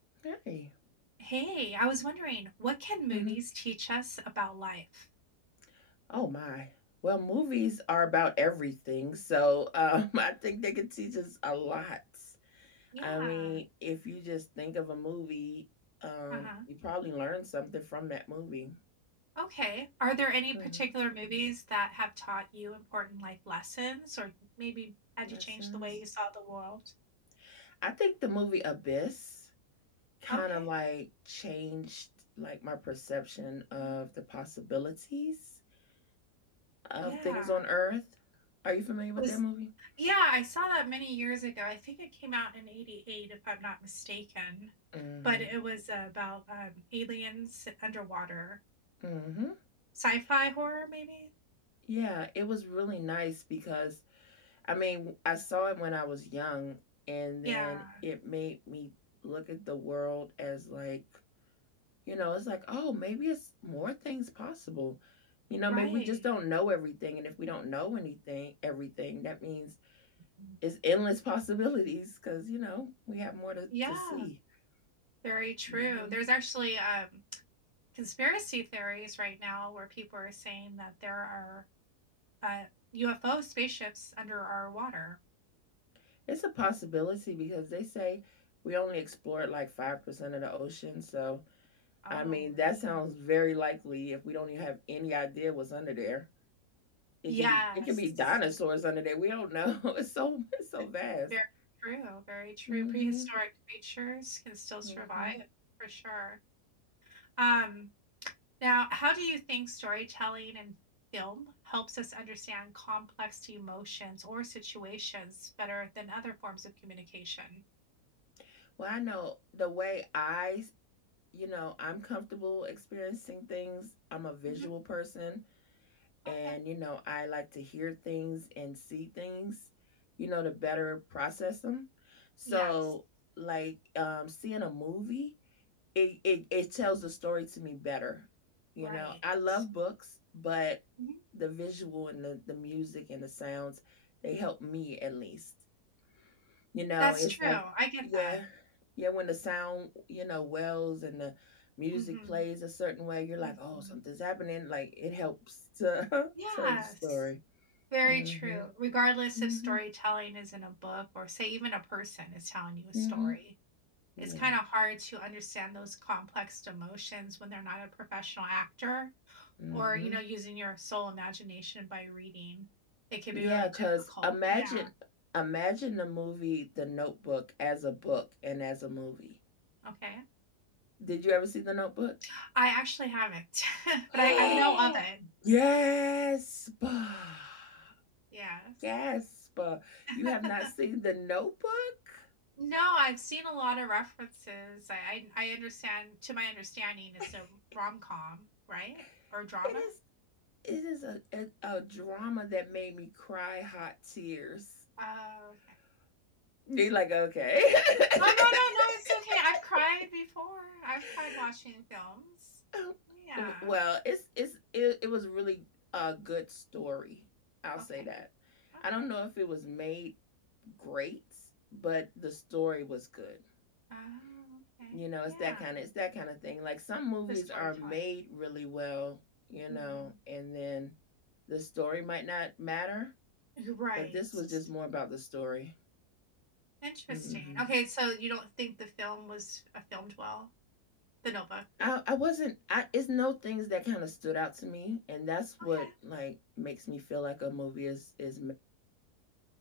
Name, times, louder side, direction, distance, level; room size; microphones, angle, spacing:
voice 1, 0.2-0.7 3.1-3.4 6.1-6.7 7.0-12.0 12.5-15.6 16.0-18.8 20.5-20.8 25.2-25.9 27.4-29.4 30.2-32.1 32.4-35.3 36.9-38.0 38.6-39.7 44.9-45.5 49.0-49.5 51.9-56.8 57.1-58.9 59.2-61.0 62.1-64.9 65.5-69.7 70.6-73.7 74.1-74.3 75.7-76.2 86.3-88.2 88.6-91.4 92.1-96.2 97.2-101.3 102.7-103.3 104.8-105.3 118.4-120.7 121.3-125.4 126.3-129.6 130.2-133.0 133.4-135.3 136.0-138.2 138.8-139.9 140.3-140.8 141.3-143.7 144.2-145.4 146.7-147.6 148.0-148.6 149.0-156.3 156.6-157.4 158.1-158.7 159.4-159.8 162.9-163.4 164.2-164.5 169.6-170.2 173.3-174.9 175.3-179.1 181.0-182.1 184.1-185.0 185.4-187.9 188.8-189.2 189.6-192.3 197.2-197.3 198.9-199.1 199.6-199.9 200.6-204.6 206.7-208.6 209.1-209.4 211.0-211.5 212.7-212.9 213.4-215.6 215.9-217.2 217.6-218.3 218.8-220.1 220.7-221.2 221.7-223.4 224.9-229.2 229.5-230.9 231.5-233.1 234.0-235.7 237.1-237.7 241.8-248.5, left 5 dB, 60° left, 1.0 m, -34 dB
voice 2, 1.2-5.0 12.9-13.6 16.3-16.7 19.4-24.3 24.6-24.9 25.2-26.8 30.3-30.7 33.8-33.9 37.0-37.6 39.2-39.4 39.8-44.7 45.2-48.6 50.0-51.3 57.4-58.0 65.7-66.1 70.4-70.6 73.7-74.3 75.2-77.1 77.9-81.6 82.4-82.7 82.9-85.2 92.0-92.4 97.3-97.9 101.3-101.4 101.8-105.4 105.8-106.4 107.1-107.9 108.2-108.3 108.6-110.7 111.1-117.6 124.5-124.7 126.2-126.5 132.5-132.7 138.8-139.2 141.0-141.1 147.0-148.4 151.9-152.4 153.4-154.0 156.4-156.9 157.9-163.4 164.2-172.6 173.1-173.7 174.2-174.8 179.8-180.2 182.2-185.2 188.3-188.7 190.1-190.7 192.6-197.5 197.7-199.0 199.3-199.8 205.0-205.5 208.2-212.3 213.2-213.7 217.7-217.8 218.7-218.8 223.9-225.6 227.3-228.0 229.7-230.2 233.6-234.2 234.5-234.6 236.8-239.6 239.9-240.5 241.2-241.6 245.8-245.9, equal, 40° right, 0.7 m, -35 dB
4.3 x 3.0 x 2.3 m
omnidirectional pair, 1.7 m